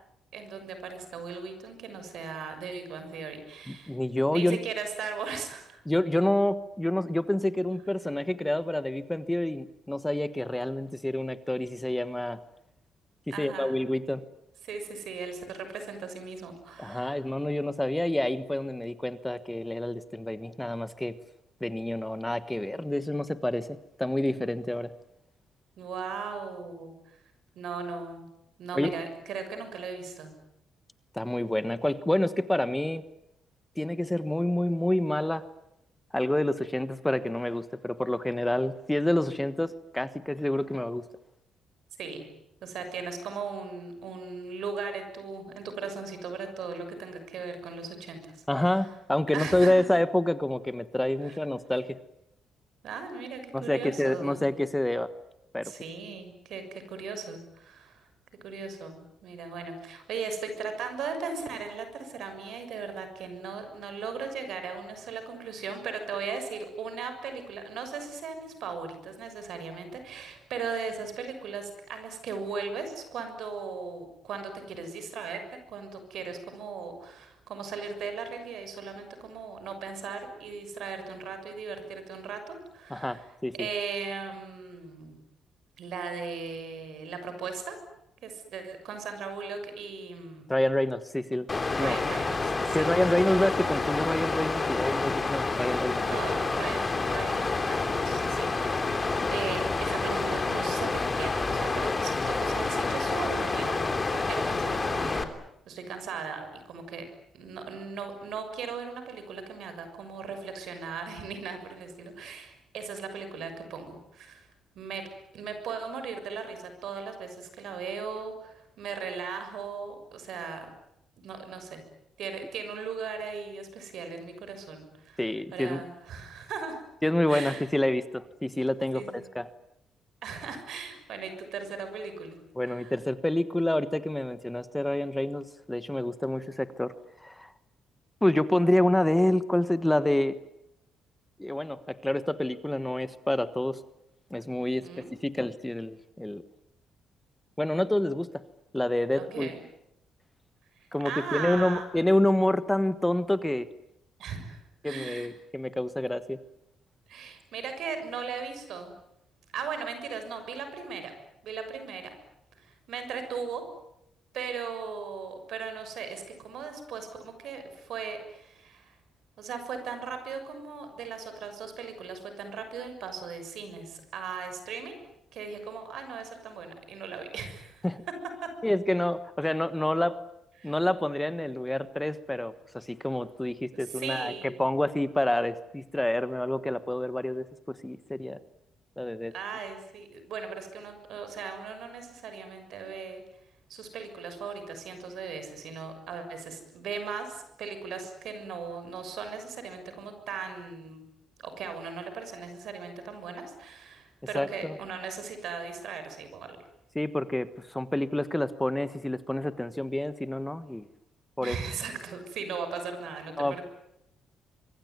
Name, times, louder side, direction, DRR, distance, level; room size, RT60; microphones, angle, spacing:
voice 1, 0.3-4.0 4.3-5.8 13.3-13.9 14.6-17.2 25.8-27.2 27.5-28.3 28.6-30.3 42.0-42.3 42.6-48.2 49.3-49.9 51.2-51.3 52.8-54.5 55.6-58.0 58.4-75.4 75.7-83.3 83.6-85.2 85.8-87.8 88.2-90.5 91.8-92.9 96.0-103.8 104.1-105.3 105.7-107.0 107.3-114.5 114.7-115.0 115.3-120.7 121.2-121.8 122.2-125.2 125.5-126.8 127.3-127.6 128.9-129.3 130.2-132.4 132.7-133.0 144.8-145.1 149.2-149.6 151.0-151.9 154.2-155.3 157.1-158.9 159.5-161.1 161.4-162.1 162.6-163.6 164.3-169.0 169.4-175.0 175.3-178.2 178.4-178.5 180.6-180.7 183.7-184.6 189.3-193.2 193.7-201.0 201.4-206.6 211.4-213.6, right 5 dB, 75° right, 8 dB, 6.7 m, -38 dB
voice 2, 3.7-4.6 5.8-12.4 13.3-14.2 16.8-21.2 21.6-23.7 24.0-24.9 28.7-28.9 31.1-33.0 33.8-35.4 36.1-41.0 48.5-52.0 53.5-55.1 55.5-55.7 82.9-83.5 90.5-91.5 91.8-92.0 92.7-96.0 125.2-125.8 127.0-129.5 132.6-136.9 137.2-137.5 138.2-140.4 141.4-143.8 144.3-144.9 145.2-146.4 147.6-148.4 148.7-149.5 150.9-153.7 154.8-156.4 177.8-178.0 178.6-180.2 180.6-188.4 189.0-189.3 204.3-204.7 206.9-210.9 211.4-211.6 213.4-213.6, left 1 dB, 10° left, 13 dB, 1.3 m, -28 dB
Water, 91.5-105.2, left 3 dB, 30° left, 3.3 m, -28 dB
25.0 x 24.0 x 9.5 m, 0.83 s
cardioid pair, 90°, 0 cm